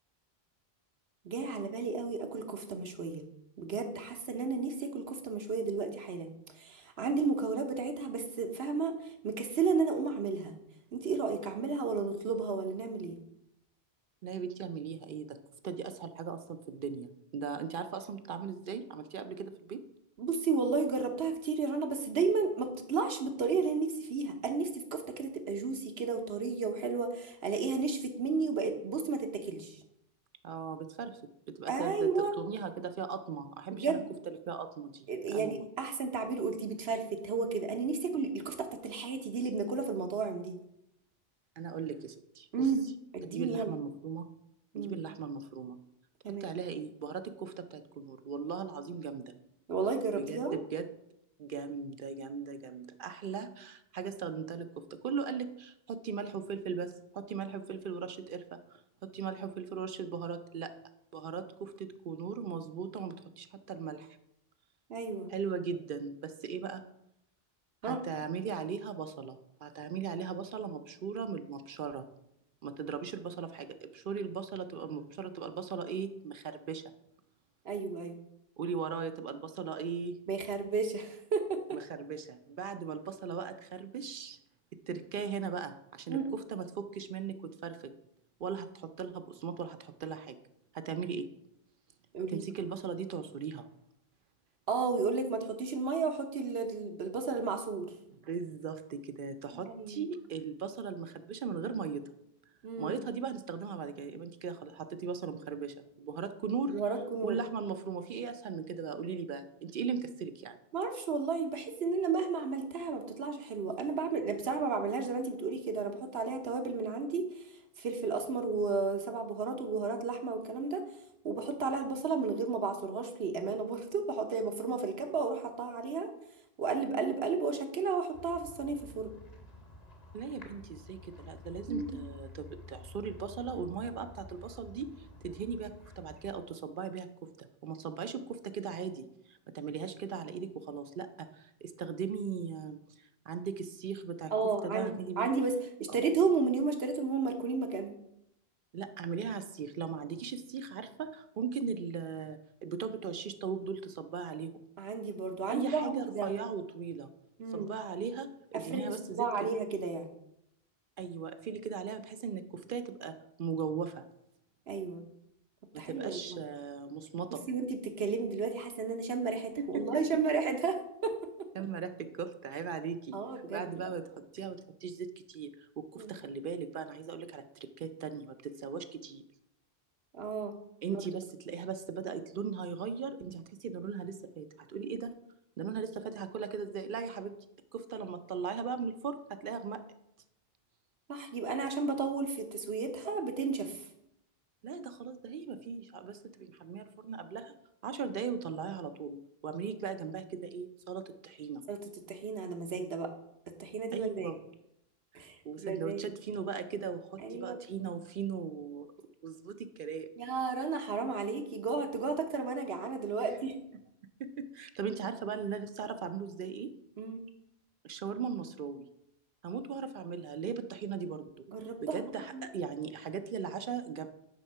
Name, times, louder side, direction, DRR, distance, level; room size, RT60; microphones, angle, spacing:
voice 1, 1.2-3.2 3.6-10.5 10.9-13.2 20.2-29.8 31.7-32.3 33.7-34.1 35.1-40.6 42.5-42.8 43.1-43.7 44.7-44.9 46.2-46.5 49.7-50.6 64.9-65.3 67.8-68.0 77.6-78.2 80.3-81.8 86.1-86.3 92.1-92.5 94.7-97.9 99.5-100.1 102.6-102.9 106.7-107.4 110.7-117.4 117.8-120.8 121.2-126.1 126.6-129.1 131.7-132.0 144.3-148.0 154.8-156.3 157.4-157.7 158.5-160.1 164.7-165.0 165.8-166.4 167.4-171.3 173.1-173.9 176.0-176.1 180.1-180.6 180.9-181.0 191.1-193.8 201.7-201.8 202.1-203.1 203.6-204.3 205.1-206.1 207.2-207.6 210.2-213.6 217.0-217.2 221.5-222.5, right 4 dB, 80° right, 6 dB, 1.2 m, -33 dB
voice 2, 14.2-15.4 15.6-19.8 30.4-31.2 31.5-34.0 34.2-35.6 41.6-42.7 43.2-44.3 44.7-45.8 46.3-49.3 50.1-50.9 51.4-60.7 61.1-64.2 65.3-66.8 67.8-72.1 72.6-76.8 78.6-80.2 81.7-84.4 84.9-87.9 88.4-90.4 90.7-91.3 92.3-93.6 98.2-102.0 102.8-106.7 107.2-110.6 130.1-137.1 137.4-142.8 143.3-144.3 144.6-145.3 145.9-146.0 148.7-154.5 155.5-157.1 157.5-159.5 161.0-164.0 165.7-167.4 169.6-170.0 171.6-173.2 173.5-179.2 180.8-185.2 185.6-187.3 187.7-189.8 194.6-197.5 197.8-201.6 203.9-204.4 205.1-208.9 209.2-210.3 214.2-216.7 217.8-218.9 219.4-221.4 221.8-224.1, right 6 dB, 60° right, 10 dB, 0.7 m, -38 dB
sound 1, 128.1-136.3, left 2 dB, 40° left, 1.2 m, -51 dB
9.2 x 3.7 x 5.5 m, 0.78 s
omnidirectional pair, 1.0 m